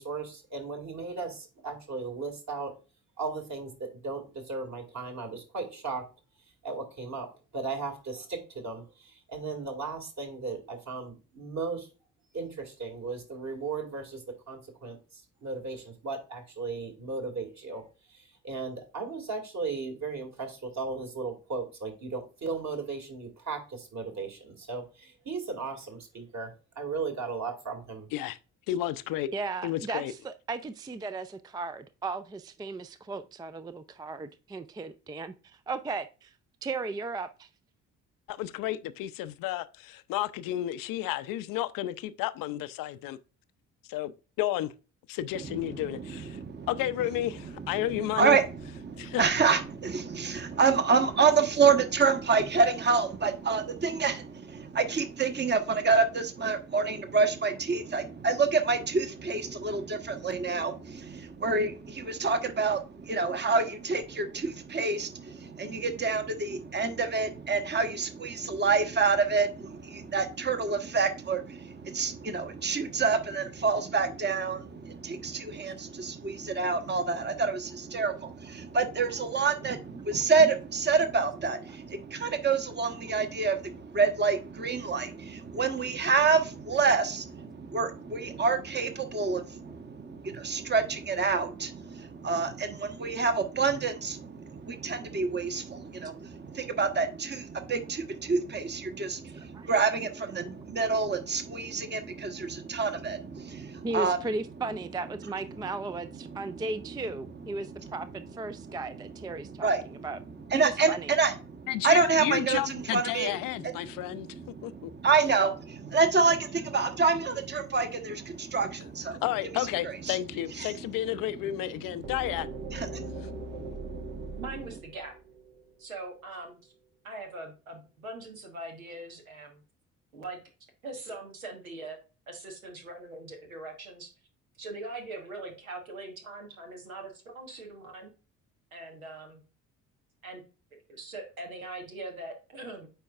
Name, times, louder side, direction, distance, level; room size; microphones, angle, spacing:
voice 1, 0.0-2.7 3.2-6.0 6.6-7.3 7.5-11.9 12.3-17.8 18.1-28.1, right 4 dB, 40° right, 2.2 m, -36 dB
voice 2, 28.7-29.3 29.6-30.1 38.3-43.2 43.9-44.1 44.4-44.7 45.1-46.4 46.7-48.4 49.0-49.2 111.7-114.3 114.6-114.9 119.2-122.5, left 13 dB, 55° left, 0.6 m, -32 dB
voice 3, 29.3-36.3 36.6-37.5 75.7-75.8 99.4-99.7 103.8-110.2 110.5-111.1, right 3 dB, 10° right, 0.4 m, -36 dB
voice 4, 45.7-46.7 47.6-47.7 48.2-48.4 48.8-104.2 106.3-106.6 108.6-108.8 109.4-110.1 110.5-113.3 113.6-119.2 120.1-120.2 120.6-120.7 122.7-124.4, right 4 dB, 25° right, 1.1 m, -27 dB
sound 1, 122.0-125.9, right 2 dB, 65° right, 1.4 m, -40 dB
voice 5, 124.4-125.1 125.8-126.7 127.0-129.6 130.1-130.4 130.8-132.0 132.3-134.1 134.6-138.1 138.7-139.4 140.2-140.4 140.7-142.9, right 2 dB, 85° right, 1.4 m, -41 dB
8.9 x 4.6 x 2.4 m
figure-of-eight pair, 45°, 40 cm